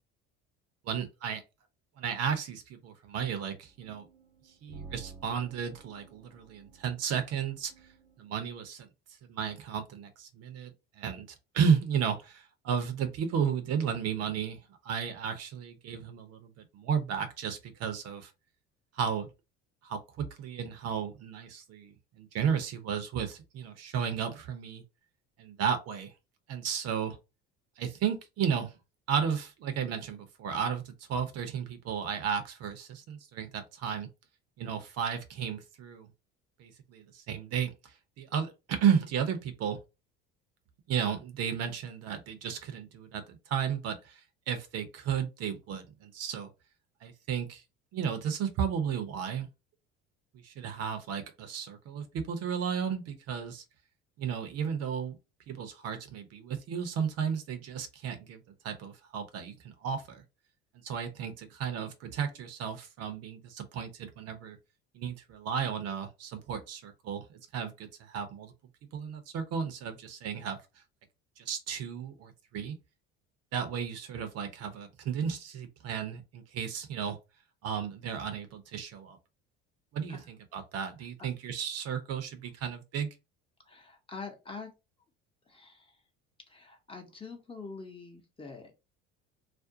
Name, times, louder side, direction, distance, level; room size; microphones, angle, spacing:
voice 1, 0.9-1.4 2.0-4.1 4.6-7.7 8.2-8.9 9.2-11.3 11.5-14.6 14.8-18.3 19.0-19.3 19.8-24.8 25.4-26.1 26.5-27.2 27.8-28.7 29.1-34.1 34.6-36.1 36.6-37.7 38.2-39.8 40.9-44.2 44.5-46.5 47.0-47.6 47.9-49.5 50.4-53.6 54.2-55.2 55.5-59.5 59.8-60.2 60.8-64.6 64.9-68.5 68.9-70.6 71.4-72.8 73.5-77.2 77.6-79.2 79.9-83.1, right 7 dB, 55° right, 0.7 m, -33 dB
sound 1, 3.7-8.6, right 4 dB, 90° right, 0.9 m, -52 dB
voice 2, 83.7-84.7 85.5-86.0 86.5-88.7, left 4 dB, 15° left, 0.8 m, -45 dB
2.5 x 2.1 x 2.6 m
supercardioid pair, 80°, 30 cm